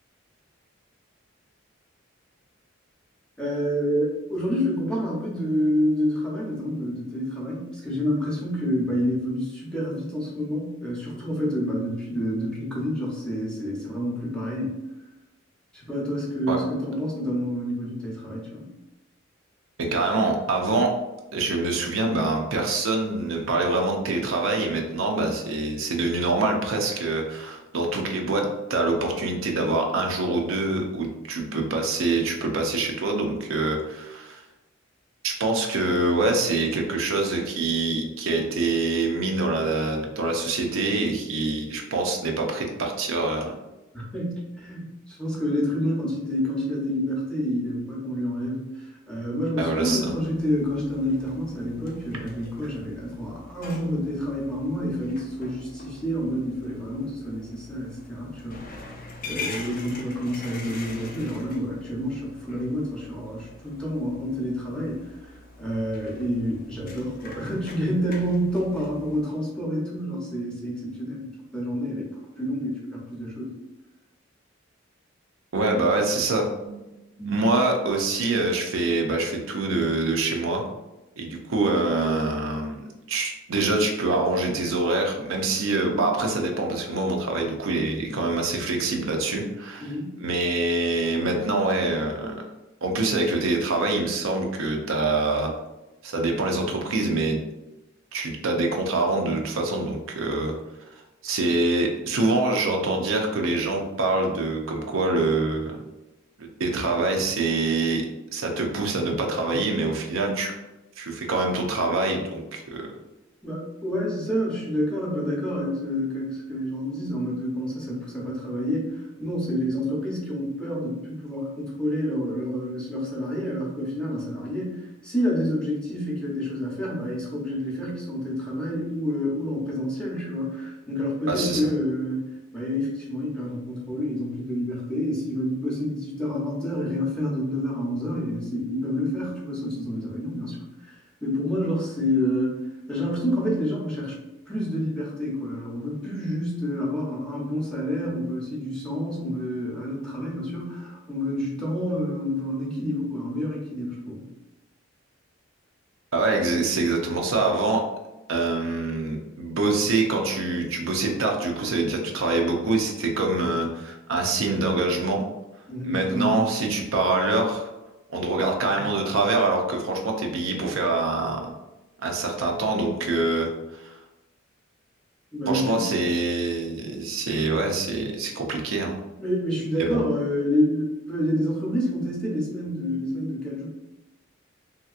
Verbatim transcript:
Euh, aujourd'hui, je veux qu'on parle un peu de, de travail, notamment de, de télétravail, parce que j'ai l'impression que bah, il évolue super vite en ce moment, euh, surtout en fait euh, bah, depuis le, depuis le Covid, genre c'est c'est- c'est vraiment plus pareil. Je sais pas toi ce que ce Ouais, que t'en penses, notamment au niveau du télétravail, tu vois. mais carrément, avant, je me souviens, ben, personne ne parlait vraiment de télétravail et maintenant, ben, c'est, c'est devenu normal presque. Dans toutes les boîtes, tu as l'opportunité d'avoir un jour ou deux où tu peux passer, tu peux le passer chez toi. Donc, euh, je pense que ouais, c'est quelque chose qui, qui a été mis dans la, dans la société et qui, je pense, n'est pas prêt de partir. euh. Je pense que l'être humain, quand il, dé- quand il a des libertés, il aime pas qu'on lui enlève. Euh, moi, je me Ah, voilà, souviens, c'est quand ça. j'étais quand j'étais en alternance à l'époque, j'avais quoi? J'avais droit à un jour de télétravail par mois et il fallait que ce soit justifié, en mode il fallait vraiment que ce soit nécessaire, et cetera. Tu vois. Euh, Aujourd'hui, on va commencer à évoluer aujourd'hui. Genre là, moi, actuellement, je suis en full remote, enfin, je suis, en- je suis tout le temps en, en télétravail euh, et j'adore, quoi. Tu gagnes tellement de temps par rapport au transport et tout, genre c'est c'est exceptionnel. Genre, ta journée, elle est beaucoup plus longue et tu peux faire plus de choses. Ouais, bah ouais, c'est ça. Moi aussi, euh, je fais, bah, je fais tout de, de chez moi. Et du coup, euh, tu- déjà, tu peux arranger tes horaires, même si, euh, bah, après, ça dépend, parce que moi, mon travail, du coup, il est, est quand même assez flexible là-dessus. Mhm. Mais maintenant, ouais, euh, en plus, avec le télétravail, il me semble que t'as, ça dépend les entreprises, mais tu as des contrats à rendre de toute façon. Donc, euh, c'est souvent, j'entends dire que les gens parlent de comme quoi le et travail, c'est, ça te pousse à ne pas travailler, mais au final, tu, tu fais quand même ton travail, donc euh, Bah, ouais, c'est ça, je suis d'accord et pas d'accord avec, ce avec ce que les gens disent, en mode de comment ça, ça te pousse à pas travailler. Non, c'est les entreprises qui ont peur de ne plus pouvoir contrôler leurs leur, leurs salariés, alors qu'au final, un salarié, s'il a des objectifs et qu'il a des choses à faire, bah, il sera obligé de les faire, qu'ils soient en télétravail ou, euh, ou en présentiel, tu vois. Donc alors ah, peut-être c'est que, ça. euh, bah, effectivement, ils perdent leur contrôle et ils ont plus de liberté, et s'ils veulent bosser de dix-huit heures à vingt heures et rien faire de neuf heures à onze heures, et c'est- ils peuvent le faire, tu vois, sauf s'ils ont des réunions, bien sûr. Mais pour moi, genre, c'est. euh, J'ai l'impression qu'en fait, les gens recherchent plus de liberté, quoi. On veut plus juste euh, avoir un, un bon salaire, on veut aussi du sens, on veut un autre travail, bien sûr. On veut du temps, euh, on veut un équilibre, quoi, un meilleur équilibre, je trouve. Ah ouais, exa- c'est exactement ça. Avant, euh, bosser, quand tu, tu bossais tard, du coup, ça veut dire que tu travaillais beaucoup et c'était comme euh, un signe d'engagement. Exactement. Maintenant, si tu pars à l'heure, on te regarde carrément de travers, alors que franchement, tu es payé pour faire un, un certain temps, donc. euh, Bah, je Franchement, suis, c'est c'est ouais, c'est c'est compliqué, hein. mais, mais je suis Mais bon. d'accord. euh, les- le- Il y a des entreprises qui ont testé les semaines de, les semaines de quatre jours.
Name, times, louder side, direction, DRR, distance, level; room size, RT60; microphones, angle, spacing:
voice 1, 3.4-14.8 15.7-18.7 43.9-48.7 49.1-58.6 59.2-65.3 65.6-71.3 71.5-72.1 72.4-73.5 76.6-77.5 89.8-90.1 113.4-144.2 144.5-154.2 163.3-163.5 165.7-166.4 175.3-176.0 179.2-183.7, equal, 5° left, -4 dB, 0.7 m, -28 dB
voice 2, 19.8-20.9 21.3-34.4 35.2-43.6 49.6-50.0 75.5-76.5 77.3-80.6 81.2-89.9 90.2-92.4 92.8-95.5 96.0-97.4 98.1-100.5 101.2-105.8 106.4-108.1 108.3-110.5 111.0-112.9 131.3-131.6 156.1-157.8 158.3-165.2 165.9-167.7 168.1-171.5 172.0-173.9 175.5-178.9 179.8-180.0, right 2 dB, 85° right, 2 dB, 0.6 m, -25 dB
sound 1, 50.0-69.2, left 3 dB, 45° left, 0.5 m, -43 dB
3.2 x 2.8 x 2.4 m, 1.0 s
head